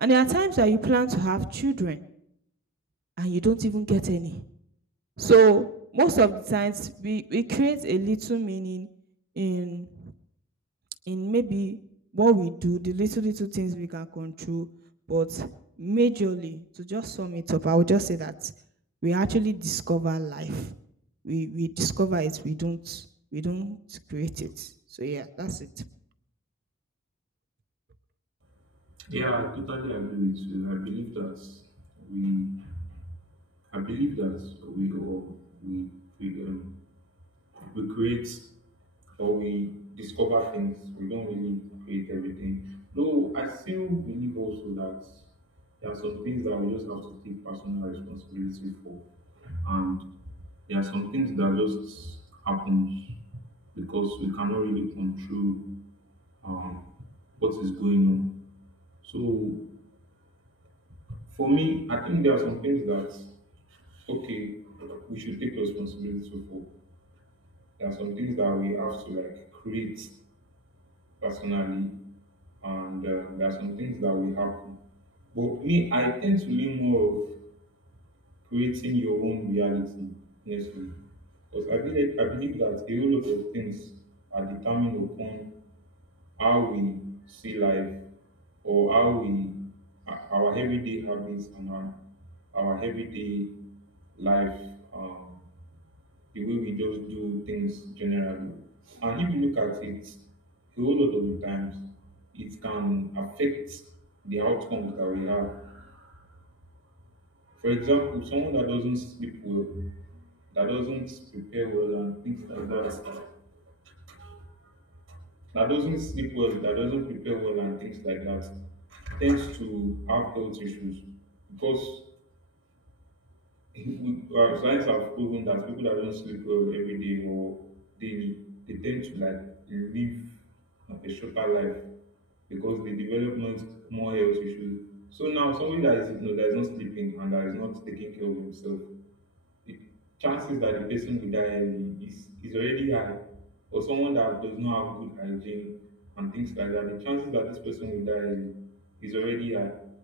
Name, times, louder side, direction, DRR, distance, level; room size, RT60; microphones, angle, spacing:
voice 1, 0.0-2.0 3.2-4.4 5.2-5.7 5.9-8.9 9.4-9.9 11.1-11.8 12.1-14.7 15.1-15.5 15.8-18.5 19.0-20.7 21.2-23.0 23.3-24.7 25.0-25.6, right 3 dB, 50° right, 10 dB, 0.6 m, -25 dB
voice 2, 29.1-31.6 32.1-32.7 33.7-35.9 36.2-36.7 37.5-38.4 39.2-42.6 42.9-45.0 45.8-49.0 49.4-50.0 50.7-52.2 52.4-53.1 53.7-55.6 56.4-56.8 57.4-58.2 59.0-59.6 61.4-63.2 64.1-64.5 64.8-66.6 67.8-70.1 71.2-71.9 72.6-74.7 75.3-77.2 78.5-80.1 80.4-80.9 81.5-83.9 84.3-85.5 86.4-87.0 87.3-87.9 88.6-89.6 90.1-91.9 92.5-93.5 94.1-94.7 94.9-95.4 96.3-98.6 98.9-100.1 100.8-101.8 102.3-103.8 104.2-106.1 107.6-109.9 110.5-113.3 114.1-114.4 115.5-118.5 118.9-120.9 121.5-122.0 123.7-127.6 128.0-128.3 128.7-129.4 129.7-130.2 130.9-131.8 132.5-134.8 135.1-138.8 139.7-139.8 140.2-143.2 143.7-145.7 146.2-148.5 149.0-149.7, right 1 dB, 80° right, 2 dB, 6.3 m, -28 dB
22.5 x 18.5 x 3.4 m, 0.72 s
head